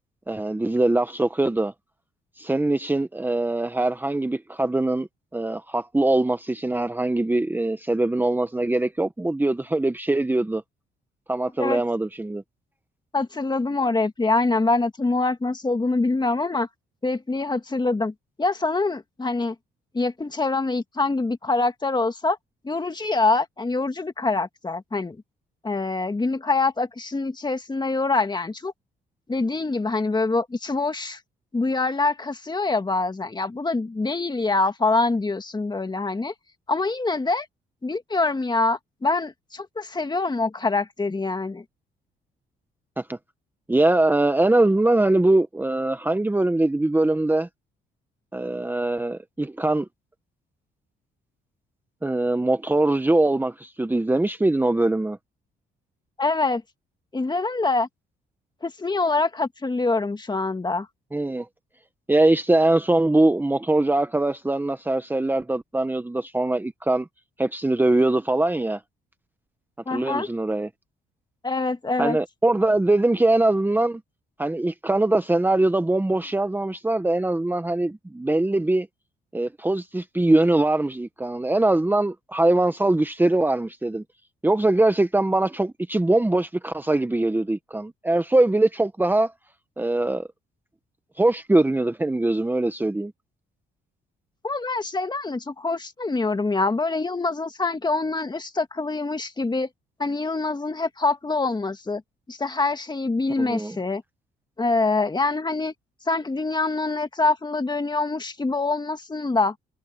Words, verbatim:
e, dizide laf sokuyordu. Senin için e, herhangi bir kadının e, haklı olması için herhangi bir e, sebebin olmasına gerek yok mu diyordu. Öyle bir şey diyordu. Tam Evet, hatırlayamadım şimdi. hatırladım o repliği. Aynen ben de tam olarak nasıl olduğunu bilmiyorum ama repliği hatırladım. Ya sanırım hani yakın çevremde ilk hangi bir karakter olsa yorucu ya. Yani yorucu bir karakter. Hani eee, günlük hayat akışının içerisinde yorar. Yani çok dediğin gibi hani böyle bu içi boş duyarlar kasıyor ya bazen. Ya bu da değil ya falan diyorsun böyle hani. Ama yine de bilmiyorum ya. Ben çok da seviyorum o karakteri yani. Ya e, en azından hani bu e, hangi bölümdeydi? Bir bölümde e, İlkan e, motorcu olmak istiyordu. İzlemiş miydin o bölümü? Evet, izledim de kısmi olarak hatırlıyorum şu anda. Hmm. Ya işte en son bu motorcu arkadaşlarına serseriler dadanıyordu da sonra İlkan hepsini dövüyordu falan ya. Hatırlıyor Aha, musun orayı? evet, Hani evet. orada dedim ki en azından hani ilk kanı da senaryoda bomboş yazmamışlar da en azından hani belli bir e, pozitif bir yönü varmış ilk kanında. En azından hayvansal güçleri varmış dedim. Yoksa gerçekten bana çok içi bomboş bir kasa gibi geliyordu ilk kan. Ersoy bile çok daha e, hoş görünüyordu benim gözüme öyle söyleyeyim. Ben şeyden de çok hoşlanmıyorum ya. Böyle Yılmaz'ın sanki ondan üst akıllıymış gibi hani Yılmaz'ın hep haklı olması, işte her şeyi Hı hı. bilmesi, eee, yani hani sanki dünyanın onun etrafında dönüyormuş gibi olmasını da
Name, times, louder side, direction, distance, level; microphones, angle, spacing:
voice 1, 0.3-1.7 2.4-10.6 11.3-12.4 43.0-43.2 43.7-47.5 48.3-49.9 52.0-55.2 61.1-61.5 62.1-67.1 67.4-68.8 69.9-70.7 72.0-74.0 74.4-78.9 79.3-84.0 84.4-89.3 89.8-90.3 91.2-93.1 103.4-103.8, right 2 dB, 10° right, 1.0 m, -22 dB
voice 2, 13.1-16.7 17.0-19.6 19.9-22.4 22.6-25.2 25.6-28.7 29.3-31.2 31.5-36.3 36.7-37.5 37.8-41.6 56.2-56.6 57.1-57.9 58.6-60.9 69.9-70.3 71.4-72.2 94.4-99.7 100.0-102.0 102.3-104.0 104.6-105.7 106.1-109.5, left 3 dB, 20° left, 2.0 m, -25 dB
cardioid pair, 90°, 20 cm